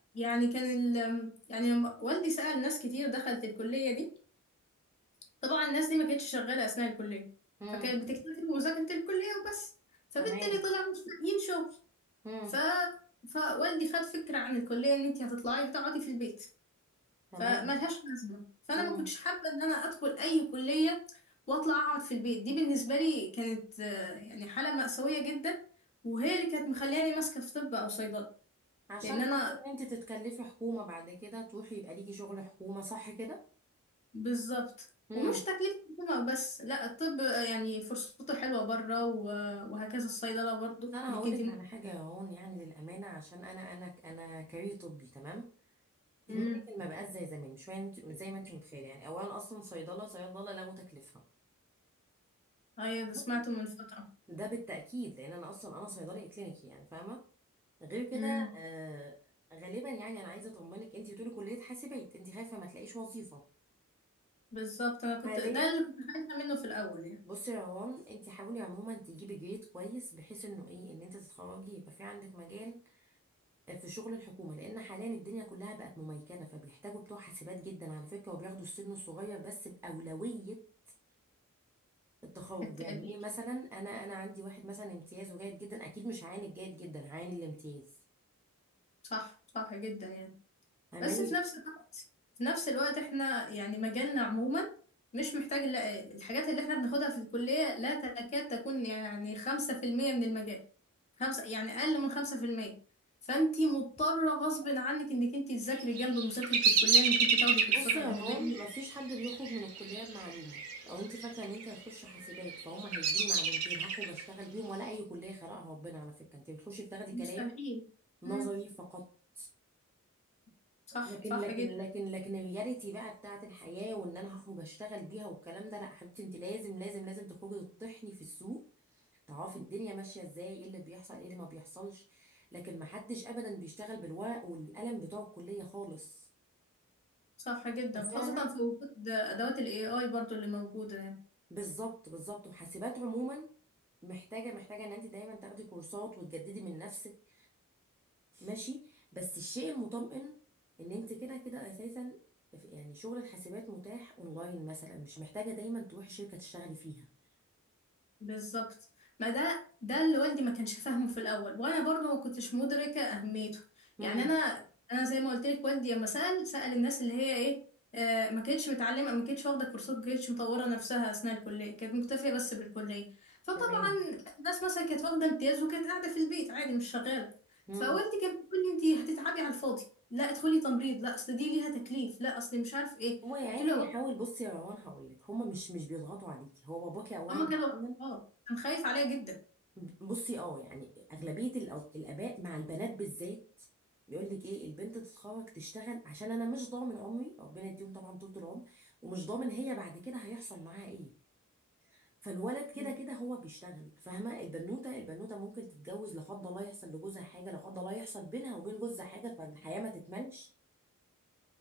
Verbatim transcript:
يعني كان ال يعني لمّا والدي سأل ناس كتير دخلت الكلية دي، طبعًا الناس دي ما كانتش شغالة أثناء الكلية، إمم. فكانت بتكتفي بمذاكرة الكلية وبس، فبالتالي تمام. طلعوا مش لاقيين شغل. ف إمم. فوالدي خَد فكرة عن الكلية إن أنتِ هتطلعي وتقعدي في البيت، فما تمام. لهاش لازمة، فأنا ما إمم. كنتش حابة إن أنا أدخل أي كلية وأطلع أقعد في البيت، دي بالنسبة لي كانت يعني حالة مأساوية جدًا، وهي اللي كانت مخلّياني ماسكة في طِب أو صيدلة، لإن عشان خاطر أنا أنتِ تتكلّفي حكومة بعد كده، تروحي يبقى ليكِ شغل حكومة، صح كده؟ بالضبط، ومش إمم. تكليف حكومة بس، لأ الطِب يعني فرصته حلوة برّه و وهكذا الصيدلة برضه، أنا إنِّك هاقول لِك على أنتِ حاجة هون يعني للأمانة عشان أنا أنا ك أنا career طبّي تمام، إمم. الميديكال ما بقاش زي زمان، مش أنتِ زي ما أنتِ متخيلة، يعني أولًا أصلًا صيدلة صيادلة لغوا تكليفها. أيوه ده سمعته من فترة. ده بالتأكيد، لإن أنا أصلًا أنا صيدلي إكلينيكي يعني فاهمة؟ غير كده إمم. آآ غالبًا يعني أنا عايزة أطمنِك أنتِ بتقولي كلية حاسبات، أنتِ خايفة ما تلاقيش وظيفة. بالضبط، أنا كنت ده حاليًا اللي كنت خايفة منه في الأول يعني. بُصّي يا روان، أنتِ حاولي عمومًا تجيبي grade كويس بحيث إنه إيه، إن أنتِ تتخرّجي يبقى في عندِك مجال في شغل الحكومة، لإن حاليًا الدنيا كلّها بقت مميكنة، فبيحتاجوا بتوع حاسبات جدًا على فكرة، وبياخدوا السن الصغير بس بأولوية التخرُّج، الت يعني ال إيه مثلًا أنا أنا عندي واحد مثلًا امتياز وجيد جدًا، أكيد مش هاعين الجيد جدًا، هاعين الامتياز. صح، صح جدًا يعني. بس في فاهماني؟ نفس الوقت في نفس الوقت إحنا يعني مجالنا عمومًا مش محتاج ال الحاجات اللي إحنا بناخدها في الكلية لا تكاد تكون يعني خمسة في المِيّة من المجال، خمسة يعني أقل من خمسة في المِيّة فأنتِ مضطرة غصبٍ عنِّك إنِّك أنتِ تذاكري جنب مذاكرة الكلية إنِّك أنتِ تاخدي كورسات بُصّي يا روان، أونلاين. ما فيش حد بيخرج من الكلية بمعلومة، أو أنتِ فاكرة إن أنتِ هتخشي حاسبات فهُم هيدّوني معلومتين هاخرج أشتغل بيهم، ولا أي كلية خلقها ربنا على فكرة، أنتِ بتخشي بتاخدي كلام مستحيل. إمم. نظري فقط. صح، لكن صح لكن جدًا. لكن لكن الreality بقى بتاعة الحياة وإن أنا هاخرج أشتغل بيها والكلام ده، لأ حبيبتي أنتِ لازم، لازم، لازم تخرجي تطحني في السوق، تعرفي الدنيا ماشية إزاي، إيه اللي بيحصل، إيه اللي ما بيحصلش، لكن ما حدش أبدًا بيشتغل بالورق والقلم بتوع الكلية خالص. صح جدًا، وخاصةً وفعلًا في وجود أدوات الAI برضه اللي موجودة يعني. بالضبط، بالضبط، وحاسبات عمومًا محتاجة محتاجة إن أنتِ دايمًا تاخدي كورسات وتجددي من نفسِك. ماشي، بس الشيء المطمئن إن أنتِ كده، كده أساسًا ف يعني شغل الحاسبات متاح أونلاين مثلًا، مش محتاجة دايمًا تروحي شركة تشتغلي فيها. بالضبط. ما ده ده اللي والدي ما كانش فاهمه في الأول، وأنا برضه ما كنتش مُدركة أهميته. يعني إمم. أنا أنا زي ما قُلت لِك والدي أمّا سأل، سأل الناس اللي هي إيه، آآ ما كانتش متعلّمة ما كانتش واخدة كورسات، ما كانتش مطوّرة نَفْسها أثناء الكُلّية، كانت مكتفية بس بالكُلّية. فطبعًا تمام. ناس مثلًا كانت واخدة امتياز وكانت قاعدة في البيت عادي مش شغّالة، إمم. فوالدي كان بيقول لي: "أنتِ هتتعبي على الفاضي، لأ ادخلي تمريض، لأ أصل دي ليها تكليف، لأ أصل مش عارف إيه." هو يا قُلت عيني له بيحاول بُصّي يا روان هاقول لِك، هم مش مش بيضغطوا عليكِ، هو باباكِ أولًا هم كانوا وأخيرًا آه، كان خايف عليّا جدًا. ب بُصّي آه، يعني أغلبية الأو الآباء مع البنات بالذات بيقول لِك إيه، البنت تتخرّج تشتغل عشان أنا مش ضامن عمري، ربنا يديهم طبعًا طولة العمر، ومش ضامن هي بعد كده هيحصل معاها إيه. فالولد كده، إمم. كده هو بيشتغل، فاهمة؟ البنوتة البنوتة ممكن تتجوّز لا قدّر الله يحصل لجوزها حاجة، لا قدّر الله يحصل بينها وبين جوزها حاجة، فالحياة ما تكملش.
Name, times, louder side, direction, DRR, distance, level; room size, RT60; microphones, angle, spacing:
voice 1, 0.1-4.1 5.4-7.2 7.8-9.7 10.1-11.7 12.5-12.9 13.3-16.3 17.4-18.4 18.7-21.0 21.5-25.6 26.0-28.2 29.0-29.5 34.1-34.9 35.1-35.7 36.0-41.5 46.3-46.6 52.8-54.0 58.1-58.5 64.5-67.2 82.9-83.1 89.1-90.3 91.0-91.5 91.9-92.0 92.4-94.7 95.1-100.6 101.2-102.7 103.3-108.5 117.1-117.8 118.2-118.5 120.9-121.7 137.5-141.2 158.2-158.7 159.2-163.6 164.0-164.6 164.9-167.6 167.9-177.3 177.8-179.8 180.1-183.2 183.6-183.8 187.3-188.2 188.5-189.3 202.8-202.9, equal, 30° left, 2 dB, 0.6 m, -34 dB
voice 2, 7.6-7.9 10.2-10.6 12.2-12.6 17.3-17.8 18.8-19.1 28.9-33.4 35.1-35.4 40.9-45.4 46.3-51.1 53.1-53.4 54.3-57.2 57.8-59.1 59.5-63.4 65.2-65.7 67.2-72.7 73.7-80.6 82.2-87.9 90.9-91.3 107.7-117.5 118.2-119.0 119.4-119.5 121.1-128.6 129.3-136.3 137.9-138.5 141.5-143.5 144.0-147.5 148.3-150.3 150.8-152.2 152.5-157.1 164.0-164.3 173.6-174.0 177.7-178.0 183.2-188.0 189.8-193.4 194.1-201.1 201.9-210.5, right 1 dB, 10° right, 0 dB, 0.3 m, -42 dB
Bird vocalization bird call bird song, 105.7-110.8 111.0-111.6 112.2-114.2, right 5 dB, 85° right, 0.6 m, -30 dB
2.9 x 2.5 x 2.2 m, 0.41 s
head